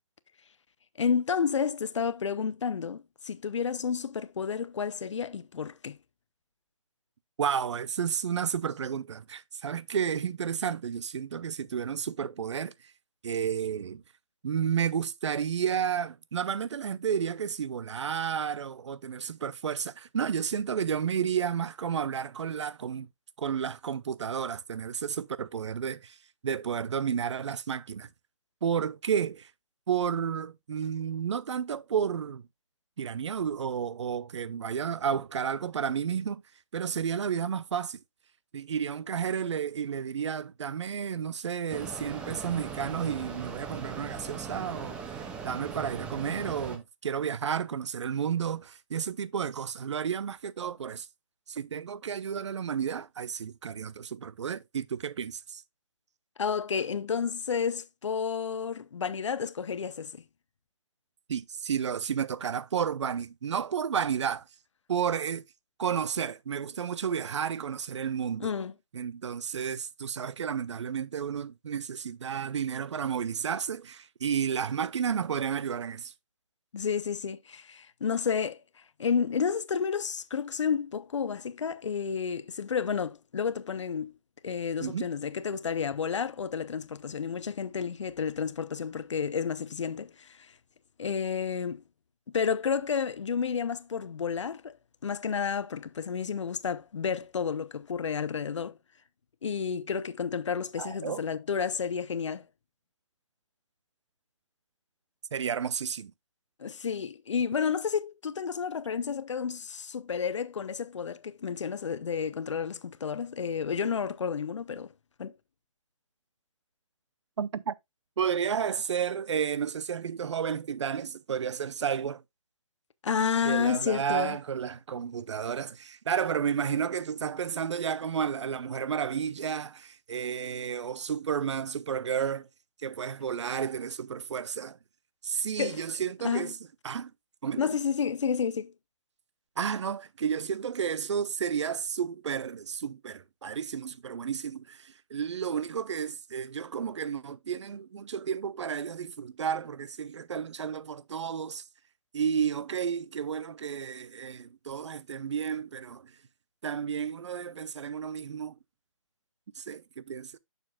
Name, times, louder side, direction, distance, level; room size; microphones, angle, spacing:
voice 1, 1.0-6.0 56.4-60.1 68.4-68.7 76.7-78.6 79.0-84.1 84.4-90.3 91.0-91.8 92.3-94.7 95.0-98.7 99.4-102.5 106.6-114.9 115.2-115.3 123.0-124.4 135.6-135.8 136.2-136.5 137.6-138.7, left 6 dB, 60° left, 0.6 m, -31 dB
voice 2, 7.4-12.7 13.2-14.0 14.4-23.1 23.4-26.2 26.4-28.1 28.6-29.5 29.9-32.4 33.0-36.4 36.7-38.0 38.5-51.1 51.5-55.6 61.3-64.4 64.9-65.4 65.8-68.5 68.9-76.1 84.8-85.1 100.8-101.2 105.3-106.1 117.4-117.7 118.2-122.2 123.4-132.5 132.8-134.8 135.2-136.6 136.8-137.1 137.4-137.8 139.6-151.6 152.1-156.1 156.6-158.6 159.6-160.4, right 7 dB, 60° right, 0.5 m, -32 dB
Mechanisms, 41.7-46.8, right 6 dB, 5° right, 0.5 m, -40 dB
8.5 x 6.7 x 2.3 m
figure-of-eight pair, 150°, 17 cm